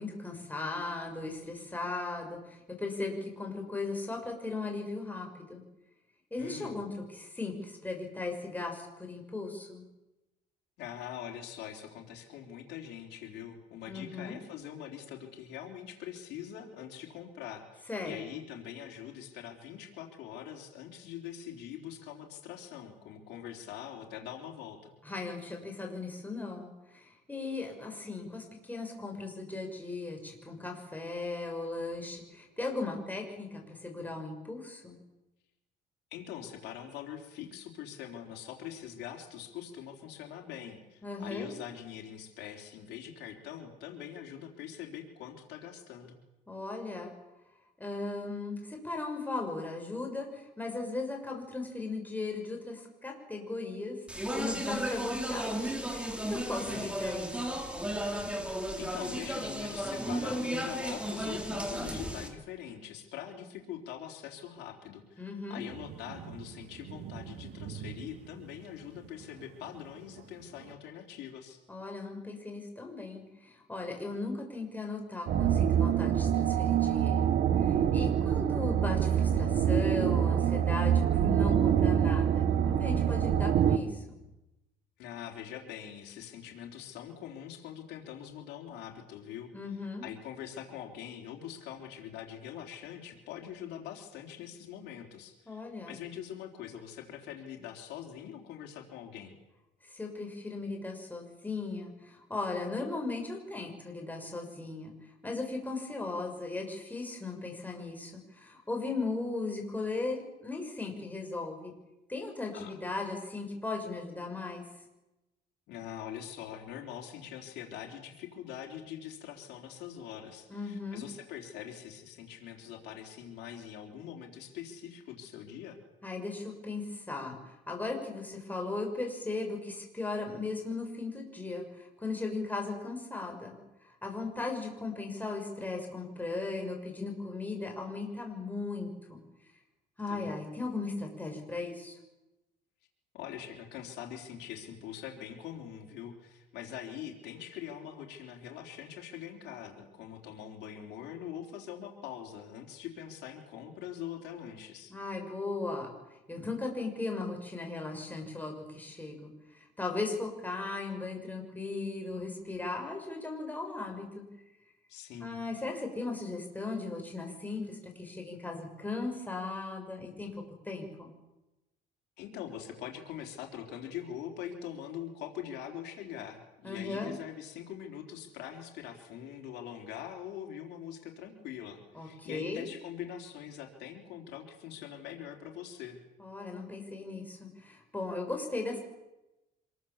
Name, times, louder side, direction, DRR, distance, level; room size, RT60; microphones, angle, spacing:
voice 1, 0.0-5.6 6.3-9.8 13.9-14.4 17.9-18.1 25.0-35.0 41.0-41.5 46.5-47.1 47.8-54.0 54.3-57.6 65.2-65.6 71.7-84.2 89.5-90.0 95.5-96.0 99.8-104.9 105.2-111.7 112.1-114.6 120.5-121.0 126.0-133.5 133.8-139.2 140.0-142.0 154.9-164.2 165.2-170.3 170.6-171.1 176.6-177.1 181.9-182.7 186.2-188.8, left 3 dB, 10° left, 1 dB, 6.6 m, -37 dB
voice 2, 6.4-6.8 10.8-24.9 36.1-46.2 56.6-57.0 58.8-71.6 85.0-89.5 90.0-99.3 112.5-112.7 115.7-125.8 140.1-140.3 143.1-154.9 164.9-165.4 172.2-186.0, left 10 dB, 85° left, 3 dB, 3.7 m, -43 dB
Speech, 54.1-62.3, right 1 dB, 5° right, 4.1 m, -34 dB
sound 1, 65.7-70.8, right 7 dB, 80° right, 2.5 m, -47 dB
sound 2, 75.3-83.8, right 9 dB, 65° right, 1.7 m, -26 dB
26.0 x 22.5 x 7.3 m, 0.98 s
cardioid pair, 110°, 17 cm